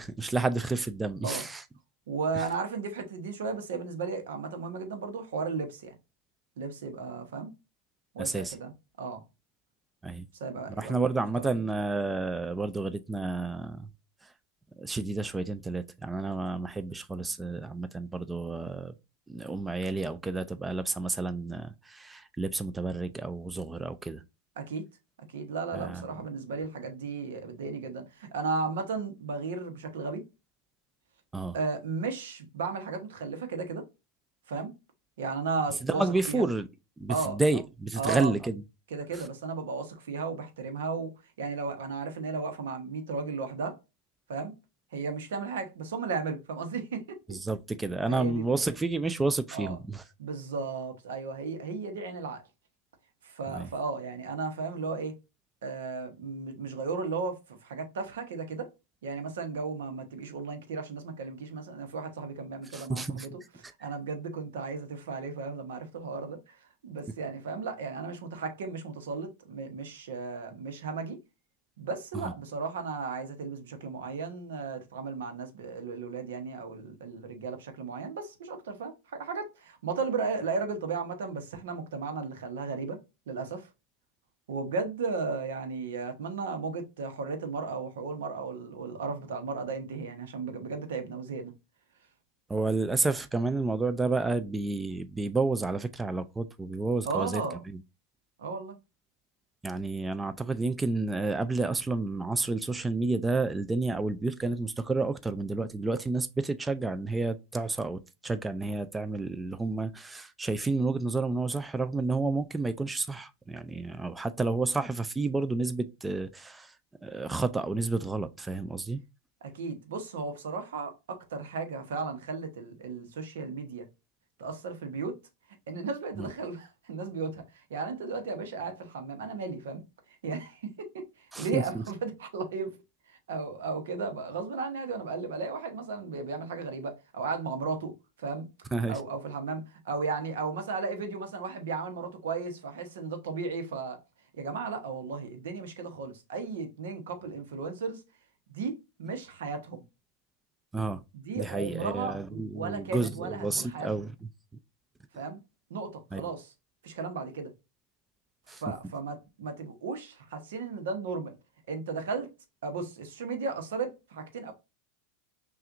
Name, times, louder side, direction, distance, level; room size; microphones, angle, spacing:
voice 1, 0.0-1.6 2.3-2.5 8.2-8.6 10.0-10.3 10.8-13.9 14.2-14.3 14.8-18.9 19.3-24.2 25.7-26.0 31.3-31.6 35.8-36.7 37.0-38.6 39.1-39.3 47.3-50.0 53.5-53.7 62.7-63.3 63.6-63.7 72.1-72.3 92.5-97.8 99.6-116.7 117.0-119.0 126.2-126.3 131.3-131.8 138.7-139.0 150.7-151.0 151.4-154.1 156.1-156.3 158.5-158.6, right 3 dB, 10° right, 0.3 m, -30 dB
voice 2, 2.1-5.9 6.6-7.5 8.1-8.7 9.0-9.2 10.4-11.0 24.6-24.8 25.3-30.2 31.5-33.8 34.5-34.7 35.2-36.5 37.1-37.4 38.0-38.3 38.9-41.1 41.4-43.8 44.3-44.5 44.9-47.0 48.1-48.5 49.5-49.8 50.2-52.4 53.2-55.1 55.6-58.7 59.0-66.6 66.8-71.2 71.8-83.0 83.3-83.7 84.5-91.5 97.1-97.6 98.4-98.8 119.4-123.9 124.4-125.1 125.7-129.8 130.2-132.8 133.1-137.9 138.2-138.5 138.9-144.0 144.3-148.0 148.5-149.8 151.1-153.9 155.1-155.4 155.7-156.5 156.8-157.5 158.6-161.3 161.7-162.3 162.6-164.5, right 4 dB, 80° right, 0.9 m, -35 dB
5.7 x 2.5 x 2.5 m
hypercardioid pair, 110°, 0 cm